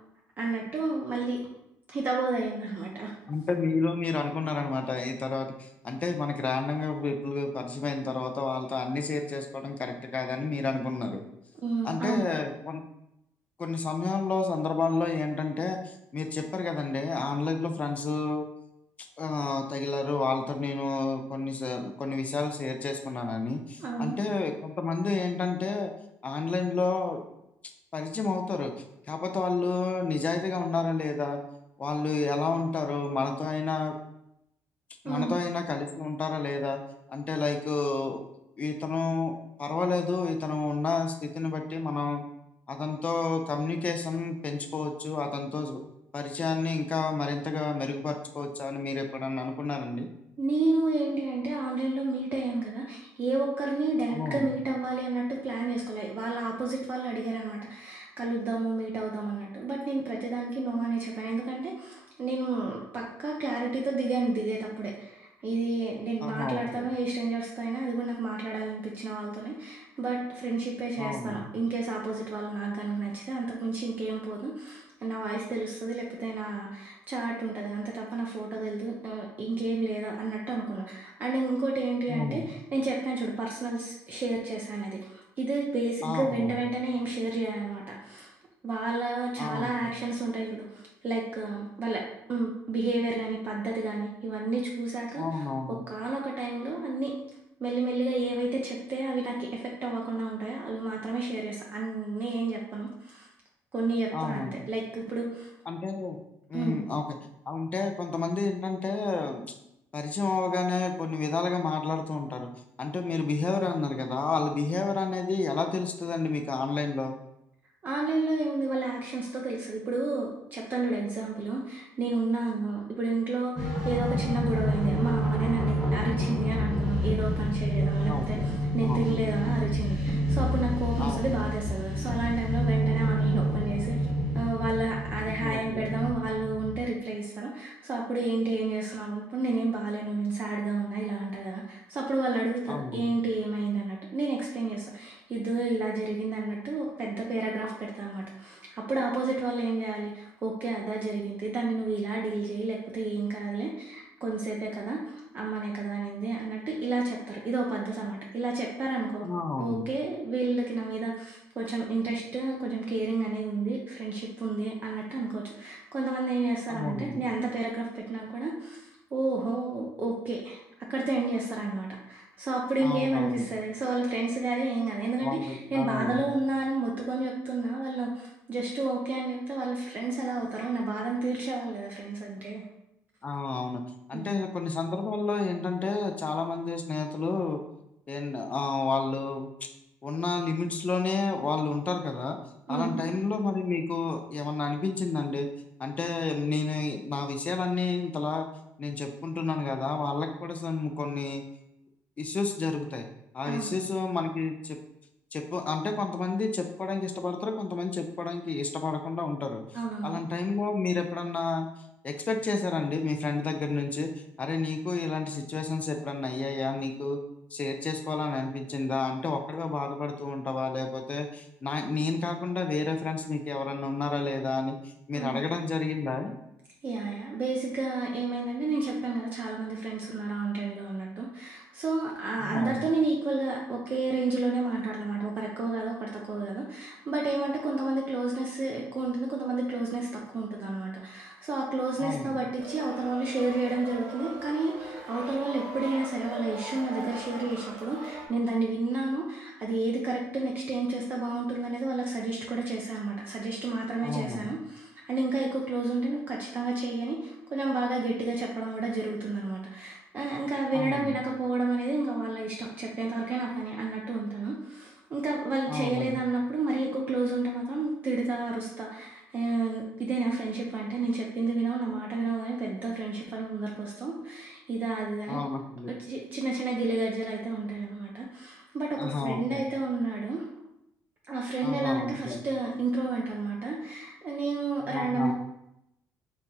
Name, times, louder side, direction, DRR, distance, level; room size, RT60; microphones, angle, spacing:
voice 1, 0.4-1.4 1.9-3.1 11.6-12.2 23.8-24.2 35.0-35.4 50.4-88.3 88.6-92.0 92.3-95.5 95.9-97.1 97.6-103.3 103.7-105.5 106.5-106.8 117.8-133.9 134.3-159.3 159.6-168.8 169.1-170.6 170.9-182.6 184.1-184.4 192.7-193.0 203.5-203.7 209.7-210.2 225.1-225.4 226.8-275.5 275.9-280.4 281.3-285.3, right 3 dB, 35° right, -1 dB, 0.5 m, -31 dB
voice 2, 3.3-11.2 11.8-12.8 13.6-18.5 19.2-25.9 26.2-27.2 27.9-31.4 31.8-33.9 35.0-36.8 37.1-38.2 38.6-39.3 39.6-42.2 42.7-45.8 46.1-50.1 54.1-54.5 66.2-66.9 71.0-71.5 82.1-82.5 86.0-86.6 89.4-89.7 95.2-95.8 104.1-104.6 105.7-106.2 106.5-107.1 107.5-109.5 109.9-112.5 112.8-117.1 128.0-129.2 131.0-131.4 135.3-135.9 142.7-143.1 159.2-159.9 166.7-167.2 172.8-173.5 175.2-176.2 183.2-183.8 184.1-187.6 188.1-189.7 190.0-192.4 192.7-195.5 195.8-198.5 198.8-201.4 202.2-203.1 203.3-204.8 205.3-209.6 210.0-211.7 212.0-214.1 214.4-217.2 217.5-226.4 232.4-232.8 242.0-242.4 254.0-254.5 260.7-261.2 265.7-266.2 275.3-275.9 279.0-279.6 281.6-282.4 284.8-285.3, left 4 dB, 25° left, 5 dB, 0.4 m, -30 dB
sound 1, 123.6-136.8, equal, 15° right, 1.0 m, -28 dB
sound 2, 242.6-248.3, right 3 dB, 90° right, 0.8 m, -40 dB
4.0 x 2.9 x 3.7 m, 0.83 s
cardioid pair, 145°, 6 cm